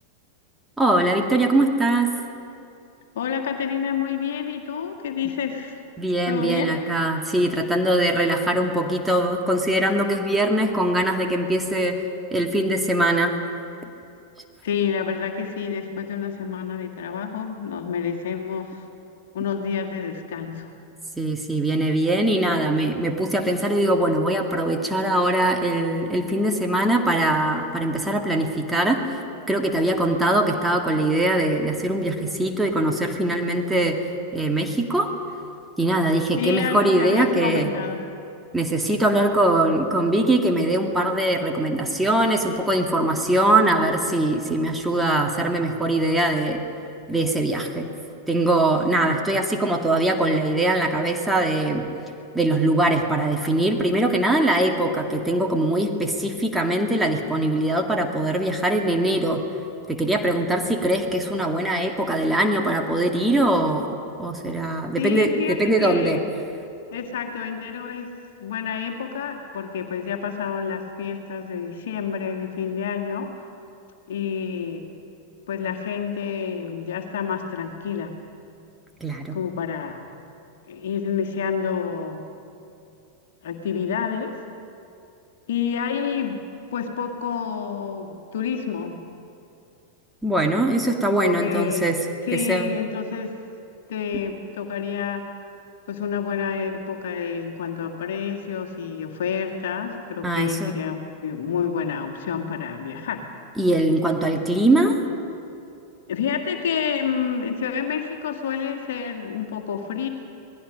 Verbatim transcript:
Hola Victoria, ¿cómo estás? Hola, Caterina, muy bien. ¿Y tú? ¿Qué dices? Bien, ¿Todo bien bien? acá. Sí, tratando de relajar un poquito, considerando que es viernes, con ganas de que empiece el fin de semana. Sí, la verdad que sí, después de una semana de trabajo nos merecemos unos días de descanso. Sí, sí, viene bien y nada, me, me puse a pensar y digo, bueno, voy a aprovechar ahora el, el fin de semana para, para empezar a planificar. Creo que te había contado que estaba con la idea de, de hacer un viajecito y conocer finalmente eh, México. Y nada, dije, qué Sí, mejor algo me idea habías que comentado. necesito hablar con, con Vicky, que me dé un par de recomendaciones, un poco de información, a ver si, si me ayuda a hacerme mejor idea de, de ese viaje. Tengo, nada, estoy así como todavía con la idea en la cabeza de, de los lugares para definir, primero que nada en la época, que tengo como muy específicamente la disponibilidad para poder viajar en enero. Te quería preguntar si crees que es una buena época del año para poder ir o, o será, Sí, depende, fíjate depende dónde. que exacto, enero es buena época porque pues ya pasaban las fiestas de diciembre, el fin de año, y pues la gente ya está más tranquila, Claro. como para ir iniciando actividades y hay pues poco turismo. Bueno, eso está bueno entonces, Eh, que sí, sea. entonces te tocaría pues una buena época en cuanto a precios y ofertas, creo Ah, que eso. sería muy buena opción para viajar. Y en cuanto al clima, Fíjate que mm, en Ciudad de México suele ser un poco frío,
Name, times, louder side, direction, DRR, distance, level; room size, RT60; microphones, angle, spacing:
voice 1, 0.8-2.1 6.0-12.0 12.3-13.4 21.2-29.0 29.5-34.0 34.3-35.1 35.8-37.7 38.5-46.6 47.1-47.9 48.3-51.9 52.3-59.4 59.9-66.2 79.0-79.4 90.2-92.0 92.3-92.7 100.2-100.8 103.6-105.0, right 1 dB, 5° right, 2 dB, 2.0 m, -22 dB
voice 2, 3.2-5.8 6.3-6.7 14.6-18.8 19.3-20.7 36.4-38.0 65.0-66.3 66.9-68.1 68.4-73.3 74.1-74.8 75.5-78.2 79.3-80.0 80.7-82.2 83.4-84.4 85.5-86.4 86.7-89.0 91.2-91.9 92.3-93.3 93.9-95.3 95.9-103.3 106.1-110.1, left 7 dB, 55° left, 3 dB, 2.0 m, -28 dB
27.0 x 19.5 x 5.3 m, 2.7 s
figure-of-eight pair, 90°, 0 cm